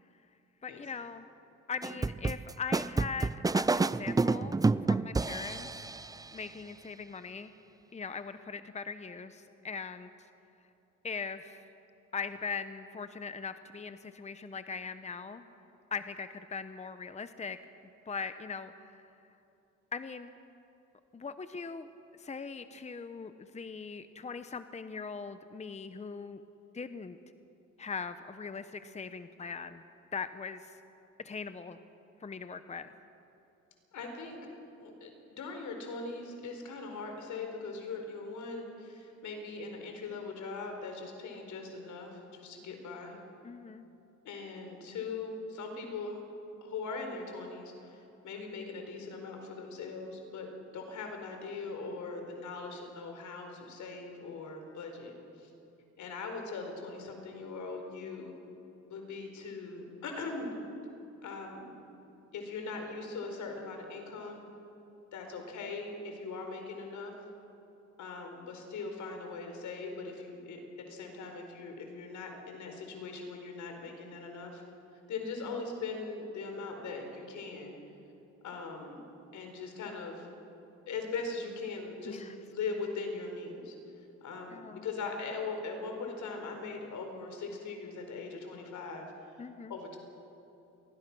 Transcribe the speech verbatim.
But, you know, I mean, if I had an example from my parents making and saving money, you know, I would have put it to better use. And if I'd been fortunate enough to be in a situation like I am now, I think I could have been more realistic. But, you know, I mean, what would you say to the twenty-something-year-old me who didn't have a realistic saving plan that was attainable for me to work with? I think uh, during your twenties, it's kind of hard to say because you're you're one maybe in an entry level job that's just paying just enough just to get by. Hmm. And two, some people who are in their twenties maybe making a decent amount for themselves, but don't have an idea or the knowledge to know how to save or budget. And I would tell the twenty something year old you would be to um if you're not used to a certain amount of income, that's okay if you are making enough, um, but still find a way to save. But if you i- at the same time, if you're if you're not in that situation where you're not making that enough, then just only spend the amount that you can, um, and just kind of as best as you can, just Yes. live within your means. Um, Oh. because I at one, at one point in time I made over six figures at the age of twenty-five Hmm. over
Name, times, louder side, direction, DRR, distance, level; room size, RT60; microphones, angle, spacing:
voice 1, 0.6-1.3 1.7-5.9 6.3-7.5 7.9-10.1 11.0-11.6 12.1-15.4 15.9-17.6 18.1-19.1 19.9-20.3 21.1-21.9 22.2-26.4 26.7-27.2 27.8-29.8 30.1-30.8 31.2-31.8 32.2-32.9 43.4-43.9 75.5-75.6 82.0-82.3 84.5-84.9 89.4-89.7, left 5 dB, 20° left, 11 dB, 0.9 m, -40 dB
sound 1, 1.8-6.1, right 3 dB, 10° right, 0.4 m, -29 dB
voice 2, 33.9-34.5 34.8-43.2 44.2-46.2 46.6-55.5 56.0-58.3 58.9-60.5 61.2-61.7 62.3-64.4 65.1-67.1 68.0-74.6 75.1-77.8 78.4-79.0 79.3-80.3 80.9-83.7 84.2-90.0, left 4 dB, 75° left, 4 dB, 4.6 m, -40 dB
27.0 x 20.5 x 6.2 m, 2.9 s
cardioid pair, 90°, 30 cm